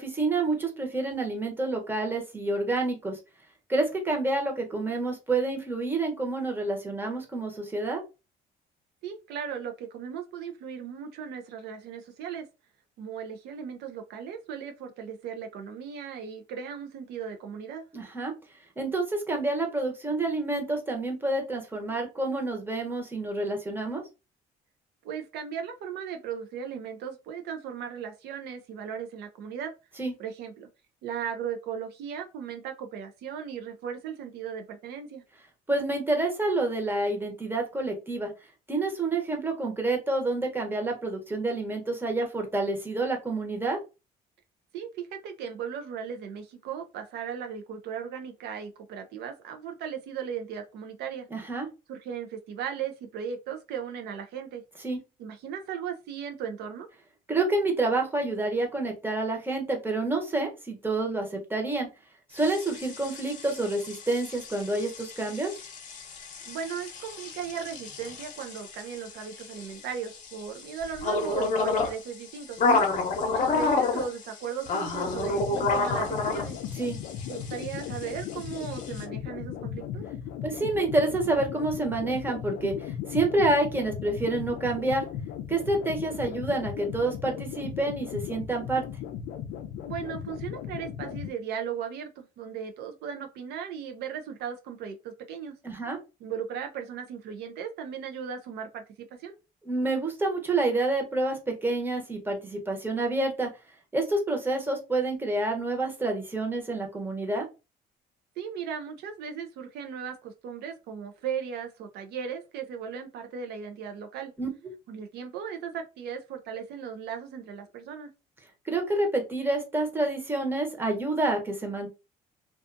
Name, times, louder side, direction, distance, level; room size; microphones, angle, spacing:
voice 1, 0.0-3.2 3.7-8.0 17.9-18.3 18.8-24.0 30.0-30.1 35.7-38.3 38.7-43.8 51.3-51.7 54.8-55.0 57.3-61.9 62.3-65.5 72.6-72.8 76.8-77.0 80.4-82.7 83.1-85.0 85.5-88.8 95.6-96.0 99.6-103.5 103.9-107.5 114.4-114.5 118.7-121.9, right 2 dB, 10° right, 0.8 m, -28 dB
voice 2, 9.0-12.4 13.0-17.9 25.0-29.7 30.2-30.7 31.0-35.2 44.7-51.3 51.9-54.6 55.2-56.9 66.4-72.6 73.2-76.6 77.3-80.0 89.8-95.5 96.2-99.3 108.4-114.3 114.9-118.1, right 7 dB, 75° right, 0.5 m, -37 dB
sound 1, 62.4-79.0, left 3 dB, 50° left, 0.7 m, -31 dB
sound 2, 75.2-91.3, left 9 dB, 85° left, 0.4 m, -37 dB
2.5 x 2.3 x 2.5 m
cardioid pair, 110°, 17 cm